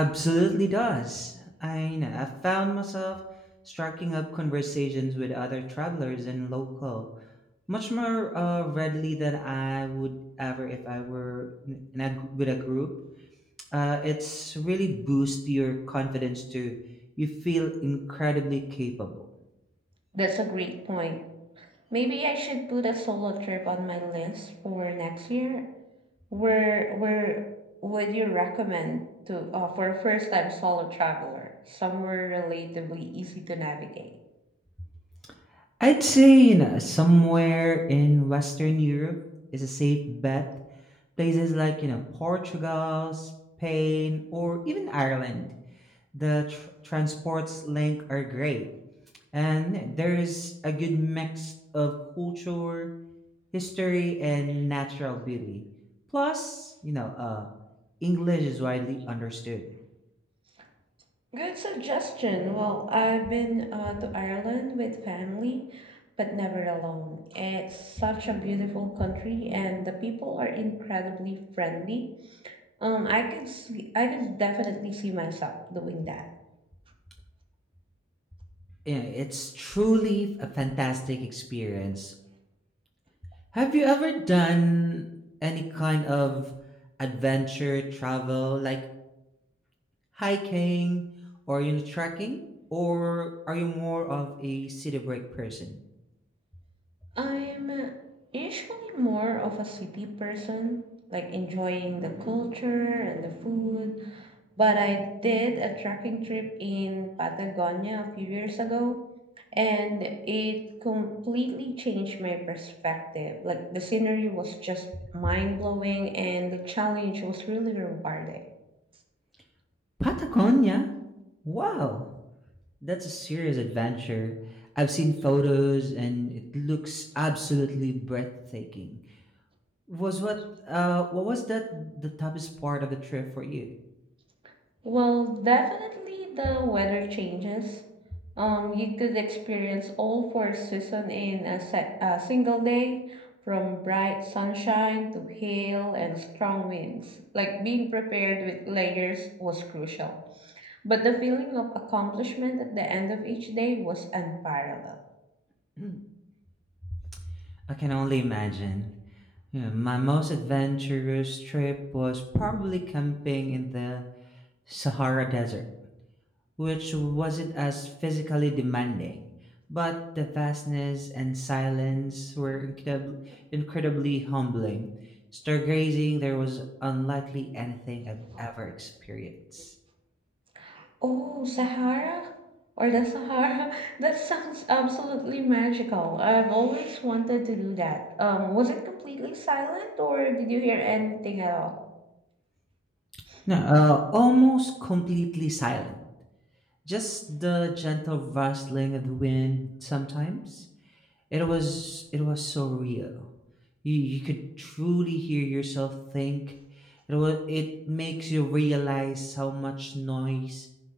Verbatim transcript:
Absolutely does. I, you know, I've found myself striking up conversations with other travelers and local much more uh, readily than I would ever if I were in a, with a group. Uh, it's really boost your confidence too. You feel incredibly capable. That's a great point. Maybe I should put a solo trip on my list for next year. Where where would you recommend to uh, for a first time solo traveler? Somewhere relatively easy to navigate. I'd say you know, somewhere in Western Europe is a safe bet. Places like you know Portugal, Spain, or even Ireland. The tr- transports link are great, and there's a good mix of culture, history, and natural beauty. Plus, you know, uh, English is widely understood. Good suggestion. Well, I've been uh, to Ireland with family, but never alone. It's such a beautiful country, and the people are incredibly friendly. Um, I could see, I could definitely see myself doing that. Yeah, it's truly a fantastic experience. Have you ever done any kind of adventure travel, like hiking or you know trekking, or are you more of a city break person? I'm usually more of a city person, like enjoying the culture and the food. But I did a trekking trip in Patagonia a few years ago, and it completely changed my perspective. Like the scenery was just mind blowing, and the challenge was really rewarding. Patagonia? Wow, that's a serious adventure. I've seen photos and it looks absolutely breathtaking. Was what uh what was that the toughest part of the trip for you? Well, definitely the weather changes. Um, you could experience all four seasons in a, se- a single day, from bright sunshine to hail and strong winds. Like being prepared with layers was crucial. But the feeling of accomplishment at the end of each day was unparalleled. I can only imagine. Yeah, my most adventurous trip was probably camping in the Sahara Desert, which wasn't as physically demanding, but the vastness and silence were incredibly, incredibly humbling. Stargazing, there was unlikely anything I've ever experienced. Oh, Sahara? Or the Sahara? That sounds absolutely magical. I've always wanted to do that. Um, was it completely silent or did you hear anything at all? No, uh, almost completely silent. Just the gentle rustling of the wind sometimes. It was it was so real. You you could truly hear yourself think. It was it makes you realize how much noise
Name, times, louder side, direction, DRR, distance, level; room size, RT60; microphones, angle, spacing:
voice 1, 0.0-3.2 3.6-7.1 7.7-12.9 13.7-16.7 17.2-19.3 35.5-39.2 39.5-40.4 41.2-43.3 43.6-45.5 46.1-48.7 49.3-52.9 53.5-55.6 56.1-57.5 58.0-59.7 78.9-82.1 83.5-85.1 85.4-86.5 87.0-88.8 90.2-91.0 91.5-92.4 92.7-95.8 120.0-120.9 121.4-122.1 122.8-128.3 128.5-128.9 129.9-130.4 130.7-133.7 155.8-156.0 157.8-158.9 159.5-164.0 164.7-165.6 166.6-169.3 169.7-174.9 175.3-179.7 193.5-196.0 196.9-200.6 201.3-203.3 203.8-206.4 206.8-210.7, equal, ahead, 1 dB, 0.6 m, -27 dB
voice 2, 20.1-21.2 21.6-25.6 26.3-27.4 27.8-34.1 61.3-72.0 72.4-76.2 97.2-97.9 98.3-100.8 101.1-104.3 104.6-109.0 109.5-114.9 115.1-118.4 134.8-137.8 138.4-154.9 172.5-172.6 178.3-178.4 180.5-182.3 182.8-191.7 193.3-193.4, right 1 dB, 25° right, 5 dB, 1.1 m, -28 dB
14.5 x 5.4 x 4.7 m, 0.93 s
head